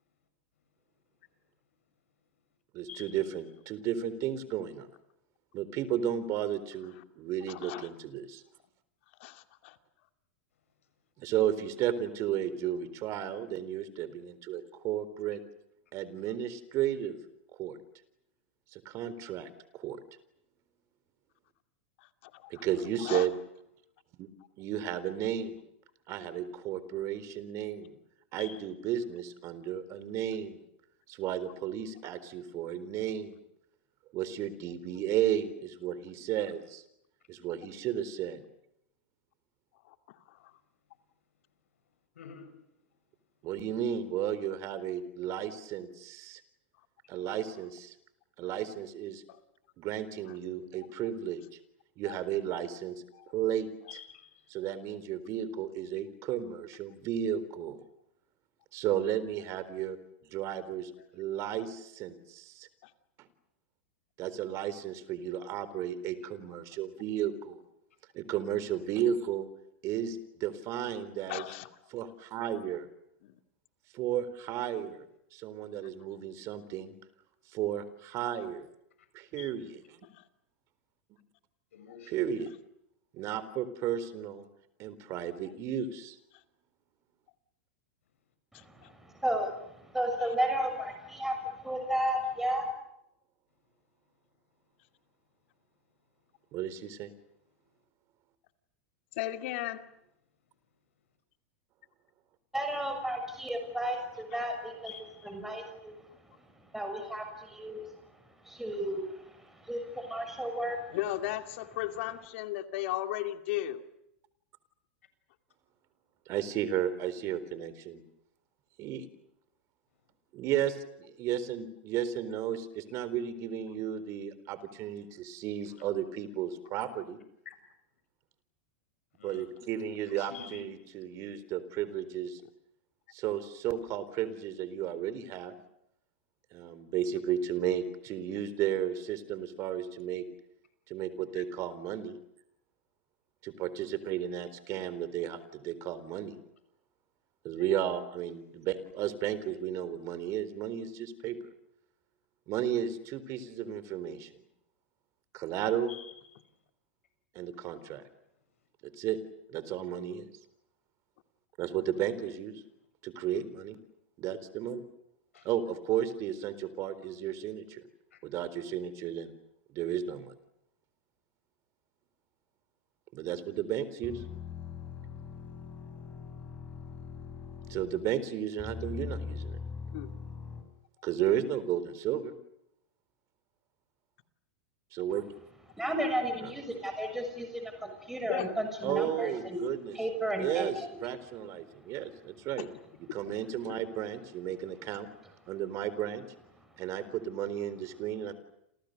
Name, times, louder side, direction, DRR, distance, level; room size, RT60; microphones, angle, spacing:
voice 1, 2.8-4.9 5.5-8.4 11.2-15.4 15.9-17.2 17.6-17.8 18.7-20.0 22.5-23.3 24.2-24.3 24.6-25.6 26.1-27.9 28.3-30.6 31.1-33.3 34.1-36.8 37.3-38.4 43.4-46.4 47.1-47.9 48.4-49.2 49.8-51.4 52.0-53.0 53.3-53.7 54.5-57.8 58.7-60.0 60.2-62.7 63.2-63.3 64.2-67.6 68.1-69.5 69.8-70.1 70.4-71.5 71.9-72.9 73.9-75.0 75.3-77.0 77.5-78.7 79.1-79.8 82.1-82.5 83.1-84.4 84.8-86.2 96.5-97.1 116.3-118.0 118.8-119.1 120.3-127.2 129.2-132.4 133.1-135.6 136.5-140.3 140.9-142.2 143.4-146.4 147.4-151.4 152.5-154.3 155.3-155.9 157.3-158.0 158.8-159.2 159.5-160.3 161.6-162.6 163.0-163.8 164.2-164.8 165.4-167.8 168.2-169.3 169.7-170.3 173.1-174.2 177.7-179.6 181.0-182.3 184.9-185.3 186.4-186.5 188.8-190.0 190.4-190.8 191.0-192.7 193.1-195.1 195.5-196.2 196.8-198.3, right 10 dB, 45° right, 15 dB, 4.0 m, -33 dB
voice 2, 7.5-7.9 9.2-9.8 22.2-22.6 23.0-23.3 39.9-40.0 40.3-40.4 49.3-49.4 52.1-52.2 53.2-53.3 62.8-62.9 71.3-71.7 73.2-73.3 99.2-99.8 110.9-113.8 141.4-141.5 179.9-180.1 188.3-188.5 192.6-192.7, left 14 dB, 60° left, 7 dB, 2.5 m, -35 dB
voice 3, 42.2-42.5 53.9-54.4 61.0-61.1 79.4-79.5 81.7-82.3 104.9-105.4 125.7-125.8 127.5-127.6 129.2-129.5 130.1-130.7 144.7-144.8 155.9-156.1 165.3-165.5 168.1-168.2, left 7 dB, 80° left, 9 dB, 7.4 m, -47 dB
voice 4, 89.0-92.7 102.5-104.9 105.2-105.9 106.7-107.9 108.4-110.9 185.8-189.6 189.9-190.9, right 1 dB, 5° right, 4 dB, 6.5 m, -33 dB
sound 1, 174.0-178.1 178.6-180.6, left 5 dB, 20° left, 6.2 m, -41 dB
30.0 x 27.5 x 6.7 m, 0.80 s
hypercardioid pair, 110°, 7 cm